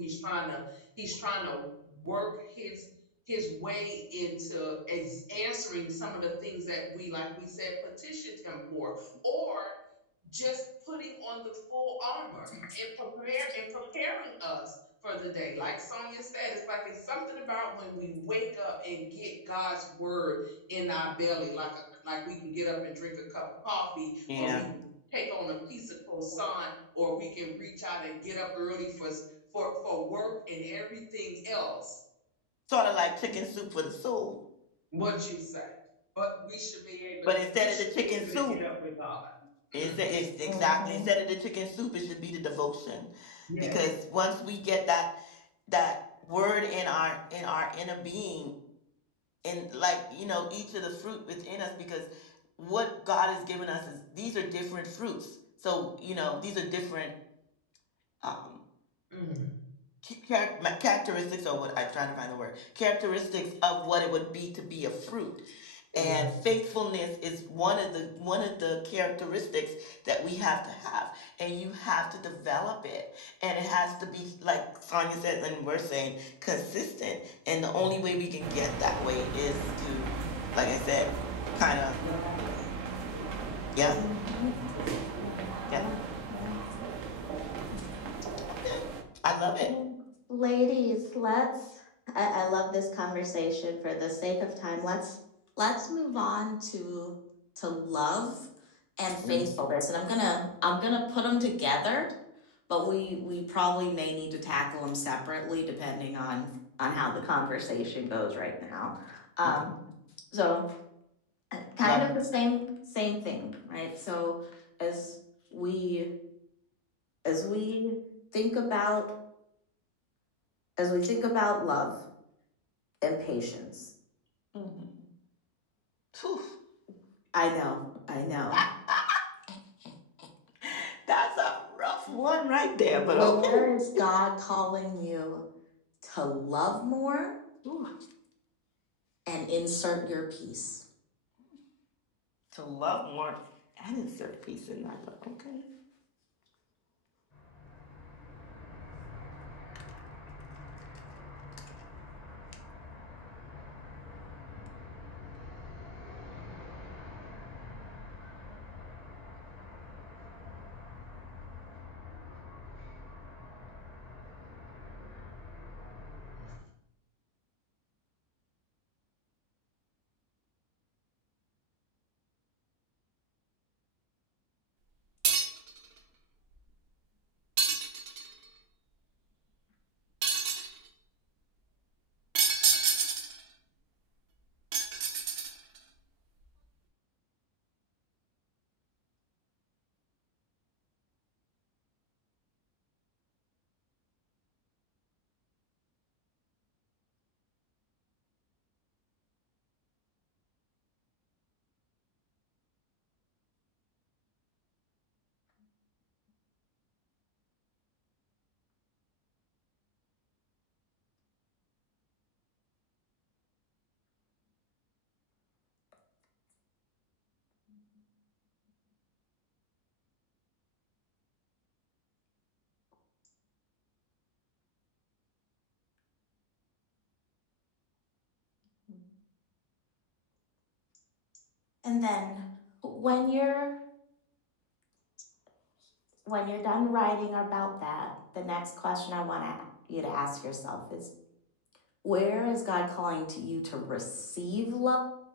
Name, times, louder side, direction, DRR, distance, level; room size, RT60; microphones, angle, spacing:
voice 1, 0.0-2.8 3.3-9.7 10.3-13.6 13.9-14.7 15.0-24.8 25.1-26.7 26.9-29.2 29.5-32.0 33.3-33.4 34.9-35.7 36.2-37.2 37.6-39.3 39.7-40.0 43.5-43.7 59.1-59.5 65.9-66.4 77.8-77.9 82.0-82.5 83.1-83.3 83.8-85.4, left 1 dB, 20° right, -2 dB, 0.6 m, -36 dB
voice 2, 24.3-24.7 32.7-34.4 37.3-38.6 39.7-45.4 45.7-46.0 46.3-48.5 49.4-52.3 52.6-55.4 55.6-57.1 58.2-58.6 60.0-80.1 80.5-81.1 81.6-82.0 83.7-83.9 85.7-85.9 88.5-88.8 89.2-89.7 99.2-99.5 109.4-109.7 111.8-112.1 124.5-125.0 126.1-126.5 128.5-129.9 130.2-130.3 130.6-133.7 137.6-137.9 142.5-143.3 143.8-145.6, left 5 dB, 85° left, 5 dB, 1.1 m, -31 dB
voice 3, 40.5-41.1 84.0-84.5 85.7-86.0 86.3-86.6 87.7-88.1 89.7-89.9 90.3-91.8 92.1-95.2 95.6-97.1 97.6-98.4 99.0-102.1 102.7-106.5 106.8-109.7 110.3-110.8 111.5-114.4 114.8-115.2 115.5-116.1 117.2-118.0 118.3-119.1 120.8-122.0 123.0-123.9 127.3-127.8 128.1-128.6 132.9-135.4 136.0-137.3 139.3-140.8 228.9-229.0 231.8-232.4 232.8-233.7 236.3-239.6 239.9-241.0 242.0-245.0, left 4 dB, 60° left, 2 dB, 0.8 m, -31 dB
sound 1, 78.4-89.0, right 5 dB, 70° right, 0.9 m, -37 dB
sound 2, 147.3-166.6, left 3 dB, 35° left, 0.9 m, -46 dB
sound 3, 175.2-175.7 177.6-178.3 180.2-180.7 182.3-183.4 184.7-185.8, right 5 dB, 85° right, 1.1 m, -28 dB
4.1 x 2.4 x 4.5 m, 0.74 s
omnidirectional pair, 1.6 m